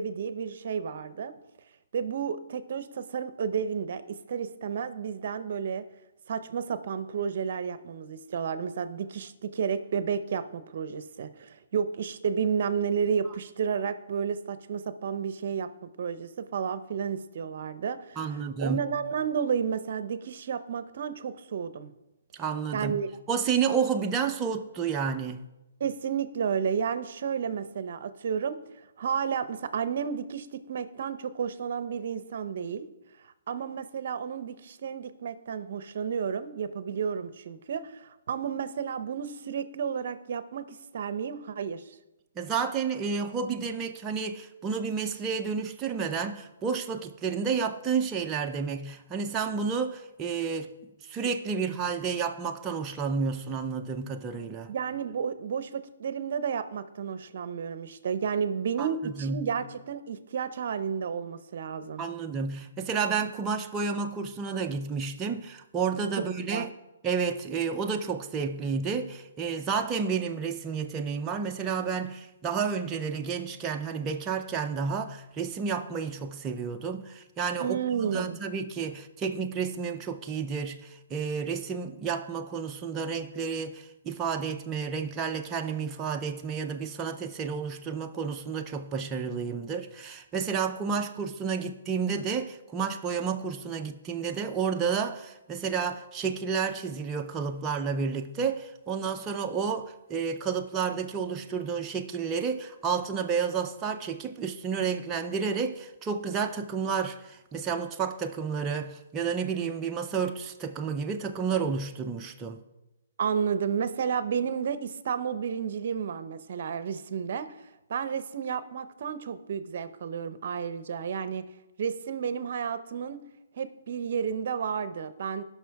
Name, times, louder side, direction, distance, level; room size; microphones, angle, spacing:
voice 1, 0.0-1.3 1.9-5.8 6.3-18.2 18.6-21.9 22.7-23.1 25.8-28.6 29.0-32.9 33.5-42.0 54.7-62.0 66.2-66.7 77.6-78.4 113.2-117.5 117.9-121.4 121.8-123.2 123.6-125.4, right 7 dB, 55° right, 0.7 m, -31 dB
voice 2, 18.2-18.8 22.3-23.0 23.3-25.4 42.4-50.7 51.0-54.7 58.8-59.5 62.0-66.7 67.0-112.6, right 6 dB, 15° right, 0.5 m, -31 dB
17.5 x 5.8 x 3.5 m
hypercardioid pair, 155°, 0 cm